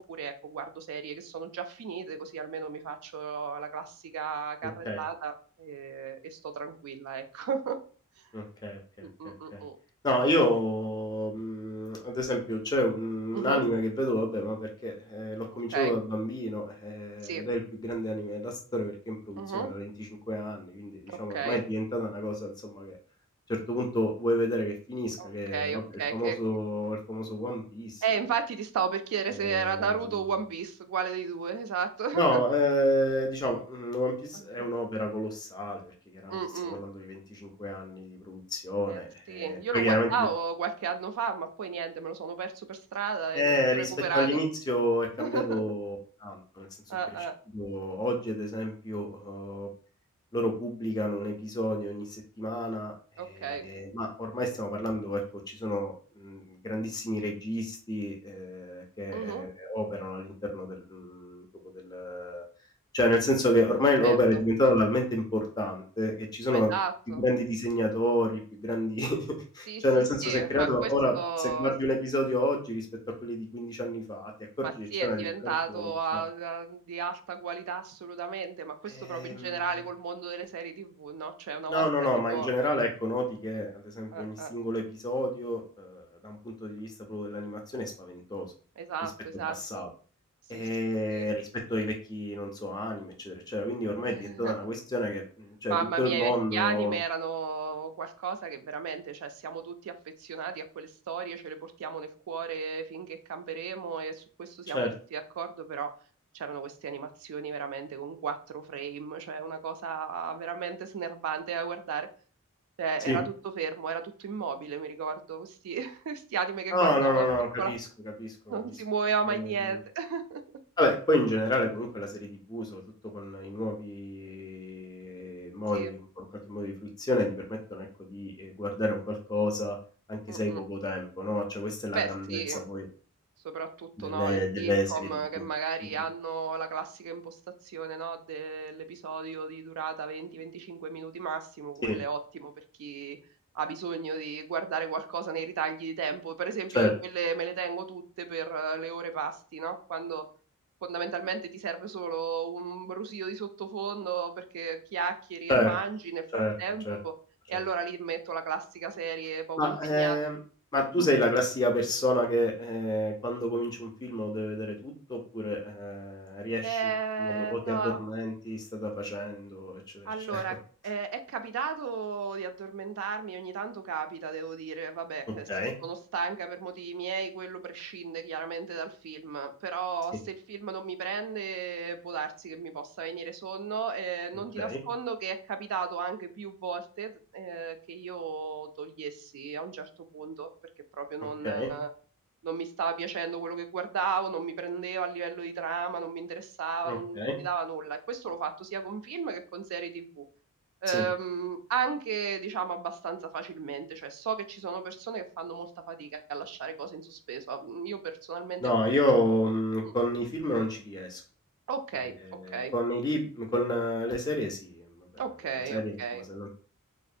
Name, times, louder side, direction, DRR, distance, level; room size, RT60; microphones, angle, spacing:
voice 1, 0.0-5.3 5.6-7.8 9.0-9.8 13.3-13.6 15.7-15.9 17.2-17.5 19.4-19.7 21.1-21.6 25.2-26.4 28.0-32.4 34.6-34.7 36.3-36.8 38.9-39.0 39.3-44.4 45.2-45.6 46.9-47.3 53.2-53.7 59.1-59.5 64.0-64.4 66.5-67.2 69.7-69.8 70.2-71.7 74.6-81.9 82.3-82.5 84.1-84.5 88.8-89.9 90.5-90.7 91.1-91.3 94.0-94.6 95.7-105.9 106.3-112.1 112.8-113.2 113.6-117.7 118.5-120.4 125.7-125.9 130.3-130.6 131.9-132.7 133.4-137.4 137.6-142.5 142.8-143.2 143.5-150.3 150.8-157.1 157.5-160.2 161.0-161.1 166.6-168.0 170.1-170.6 170.8-175.5 175.8-190.5 191.0-191.9 192.4-200.3 200.8-208.6 209.8-209.9 211.7-212.1 212.5-212.7 215.2-216.2, right 6 dB, 70° right, 9 dB, 0.3 m, -34 dB
voice 2, 8.3-9.6 10.0-23.0 23.5-25.8 26.1-28.0 29.4-29.9 32.1-36.4 36.6-40.3 43.3-46.7 47.5-49.7 50.3-52.9 53.4-55.2 55.5-61.4 61.7-62.4 62.9-66.7 67.1-69.3 69.5-71.1 71.4-72.9 73.2-74.3 74.6-75.9 78.9-79.7 81.7-88.5 89.7-89.9 90.5-91.4 91.7-96.9 104.7-104.9 113.1-113.2 116.7-117.8 118.2-118.6 119.3-119.5 120.8-129.8 130.1-132.9 134.0-135.1 141.8-142.0 146.7-146.9 155.5-155.7 156.3-156.5 156.9-157.0 157.5-157.6 159.6-160.4 160.7-166.8 167.2-170.4 175.5-175.7 184.6-184.8 191.4-191.7 196.8-197.3 200.9-201.0 208.6-211.2 212.3-215.1 215.7-216.5, left 1 dB, 20° left, 3 dB, 0.4 m, -30 dB
2.4 x 2.0 x 2.5 m, 0.40 s
head